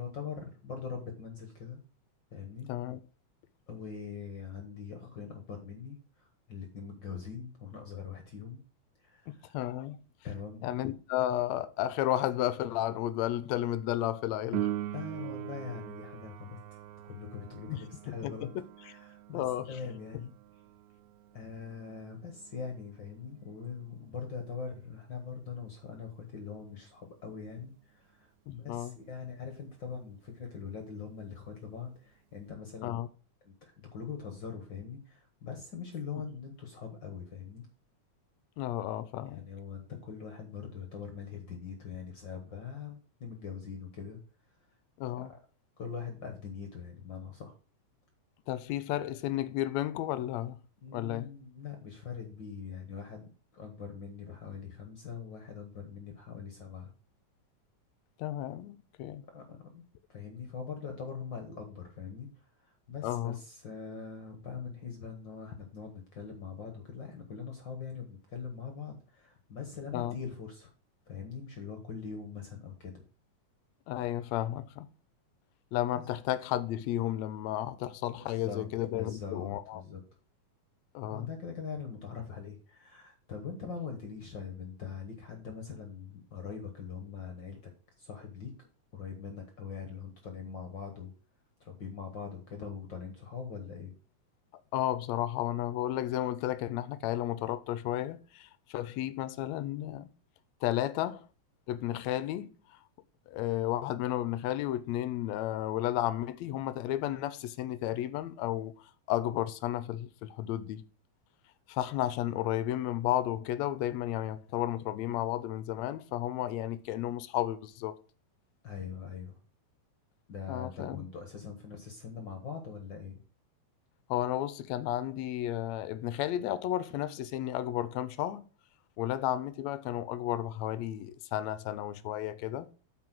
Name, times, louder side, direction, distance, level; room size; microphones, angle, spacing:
voice 1, 0.0-1.8 2.3-2.7 3.7-8.6 9.0-9.5 10.2-10.7 14.9-18.5 18.8-20.3 21.3-33.0 33.4-37.7 39.2-44.2 45.2-45.4 45.8-47.5 50.8-56.9 59.3-59.8 60.1-70.7 71.1-73.0 75.9-76.0 78.2-78.7 78.9-80.0 81.0-87.6 88.0-88.7 88.9-91.1 91.6-93.9 118.6-119.4 120.3-123.2, left 6 dB, 55° left, 1.3 m, -42 dB
voice 2, 2.7-3.0 9.3-10.0 10.6-14.7 17.7-17.8 18.1-18.6 19.3-19.8 28.5-28.9 32.8-33.1 38.6-39.4 45.0-45.3 48.5-50.6 50.9-51.3 58.2-59.3 63.0-63.4 69.9-70.1 73.9-74.9 75.7-79.8 80.9-81.3 94.7-100.1 100.6-101.3 101.7-102.5 103.3-108.7 109.1-110.8 111.7-118.0 120.5-121.0 124.1-128.4 129.0-132.7, left 13 dB, 80° left, 1.6 m, -33 dB
Piano, 14.5-24.9 32.5-32.6, right 14 dB, 80° right, 2.0 m, -42 dB
8.4 x 4.4 x 6.1 m
omnidirectional pair, 3.6 m